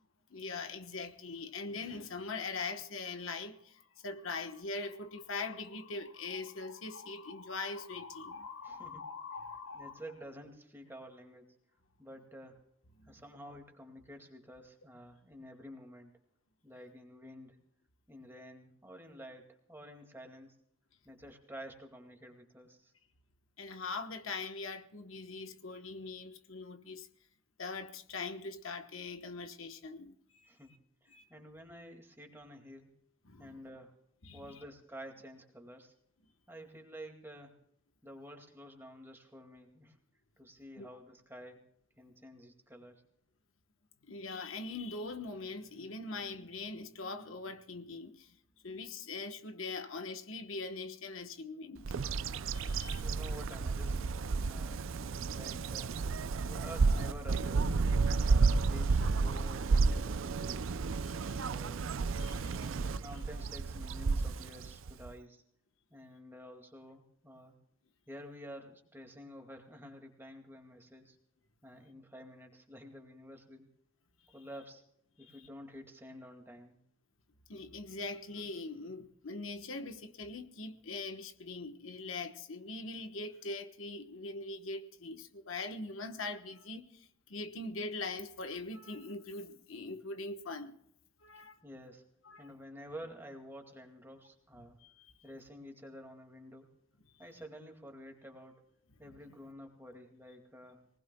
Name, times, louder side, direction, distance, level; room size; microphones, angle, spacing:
voice 1, 0.3-10.0 13.0-13.1 23.6-27.1 27.6-30.5 31.1-31.2 33.2-33.6 34.2-34.6 40.8-40.9 44.0-48.4 48.6-51.8 52.5-53.0 61.0-61.4 62.2-62.7 75.2-75.5 77.5-90.8 91.2-91.6 92.2-92.5 94.6-95.1 99.0-99.2, left 3 dB, 80° left, 1.3 m, -42 dB
voice 2, 8.6-9.0 9.7-11.6 12.0-12.6 13.0-16.1 16.6-17.6 18.1-20.6 21.0-22.9 30.4-32.9 33.4-33.9 34.3-35.9 36.5-37.6 38.0-40.0 40.4-41.7 42.0-43.0 51.9-52.2 53.0-54.2 54.4-54.8 55.3-56.0 56.4-57.7 58.2-60.7 61.2-61.9 62.4-65.4 65.9-67.6 68.1-71.2 71.6-73.7 74.3-74.8 75.2-76.8 91.4-92.0 92.4-94.8 95.2-96.7 97.2-98.5 99.0-100.8, equal, 10° right, 2.2 m, -50 dB
Bird vocalization bird call bird song, 51.8-65.1, right 4 dB, 75° right, 0.5 m, -31 dB
24.0 x 19.5 x 2.3 m
head